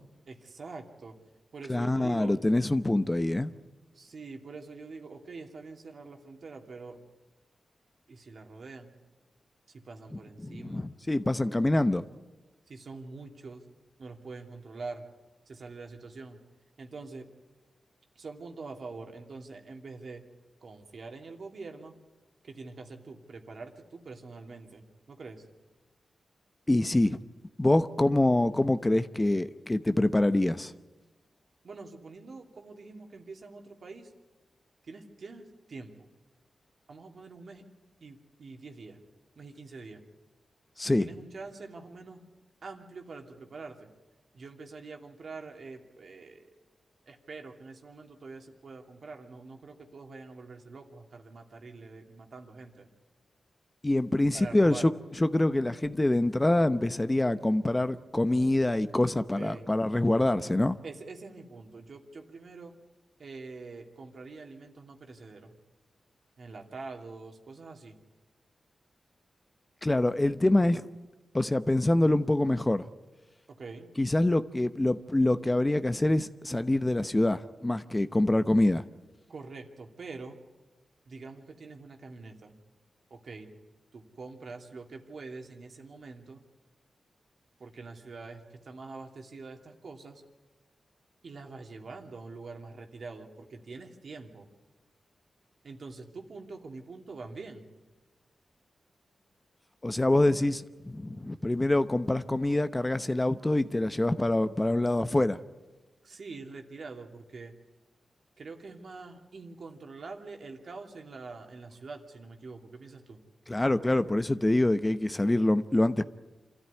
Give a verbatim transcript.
Exacto. Por eso yo Claro, digo, tenés un punto ahí, ¿eh? sí, por eso yo digo, ok, está bien cerrar la frontera, pero ¿y si la rodean? Si pasan por encima, Sí, pasan caminando. si son muchos, no los pueden controlar, se sale de la situación. Entonces, son puntos a favor. Entonces, en vez de confiar en el gobierno, ¿qué tienes que hacer tú? Prepararte tú personalmente, ¿no crees? Y sí, ¿vos cómo, cómo crees que, que te prepararías? Bueno, suponiendo, como dijimos, que empieza en otro país, tienes, tienes tiempo. Vamos a poner un mes y, y diez días, un mes y quince días. Tienes Sí, un chance más o menos amplio para tu prepararte. Yo empezaría a comprar, eh, eh, espero que en ese momento todavía se pueda comprar. No, no creo que todos vayan a volverse locos a estar de matar y le- matando gente y en para principio robar. yo, yo creo que la gente de entrada empezaría a comprar comida y cosas Ok, para, para resguardarse, ¿no? ese, ese es mi punto. Yo, yo primero eh, compraría alimentos no perecederos, enlatados, cosas así. Claro, el tema es, o sea, pensándolo un poco mejor, Ok, quizás lo que, lo, lo que habría que hacer es salir de la ciudad más que comprar comida. correcto, pero digamos que tienes una camioneta. Ok, tú compras lo que puedes en ese momento, porque en la ciudad es que está más abastecida de estas cosas, y las vas llevando a un lugar más retirado, porque tienes tiempo. Entonces tu punto con mi punto van bien. O sea, vos decís, primero compras comida, cargas el auto y te la llevas para, para un lado afuera. Sí, retirado, porque creo que es más incontrolable el caos en la, en la ciudad, si no me equivoco. ¿Qué piensas tú? Claro, claro, por eso te digo de que hay que salir lo, lo antes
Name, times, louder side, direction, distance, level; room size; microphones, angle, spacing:
voice 1, 0.3-1.1 1.5-2.4 3.9-7.0 8.1-9.0 9.7-10.9 12.7-13.6 14.0-15.0 15.5-16.4 16.8-17.3 18.2-20.2 20.6-21.9 22.4-25.4 31.6-34.1 34.8-36.1 36.9-37.7 38.0-39.0 39.4-40.0 41.0-42.2 42.6-43.9 44.3-46.5 47.1-52.9 54.3-54.9 59.2-59.7 60.8-62.7 63.2-65.5 66.4-68.0 73.5-73.9 79.3-80.4 81.1-82.5 83.1-83.5 83.9-86.4 87.6-90.2 91.2-94.5 95.6-97.6 106.0-107.5 108.4-113.2, right 3 dB, 65° right, 2.7 m, -45 dB
voice 2, 1.7-3.5 10.4-12.0 26.7-27.2 27.6-30.7 40.8-41.1 53.8-54.9 55.2-60.8 69.8-70.8 71.3-72.9 74.0-78.8 99.8-105.4 113.5-116.1, left 1 dB, 20° left, 0.9 m, -25 dB
26.5 x 13.5 x 9.6 m
cardioid pair, 55°, 0 cm